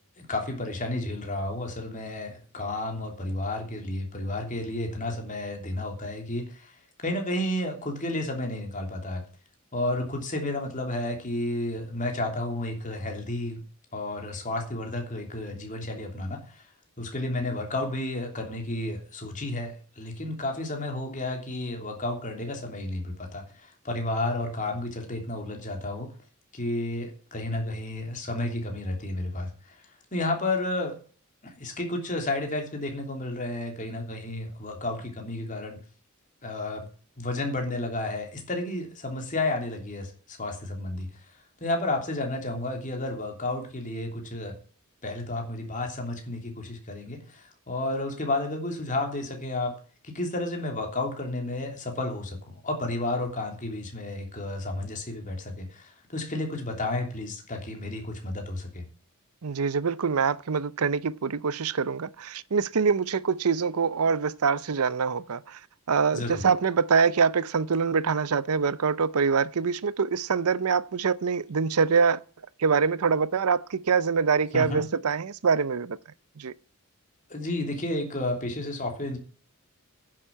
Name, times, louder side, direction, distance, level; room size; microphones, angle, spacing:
voice 1, 0.2-6.8 7.0-9.2 9.7-13.6 13.9-16.6 17.0-26.1 26.5-29.8 30.1-31.0 31.4-35.8 36.4-36.9 37.2-41.1 41.6-44.6 45.0-49.7 50.0-58.8 66.1-66.4 74.5-74.8 77.3-79.2, left 2 dB, 35° left, 3.1 m, -32 dB
voice 2, 59.4-65.6 65.9-72.2 72.6-76.0 76.4-76.5, right 5 dB, 85° right, 0.6 m, -24 dB
10.5 x 7.4 x 8.4 m
head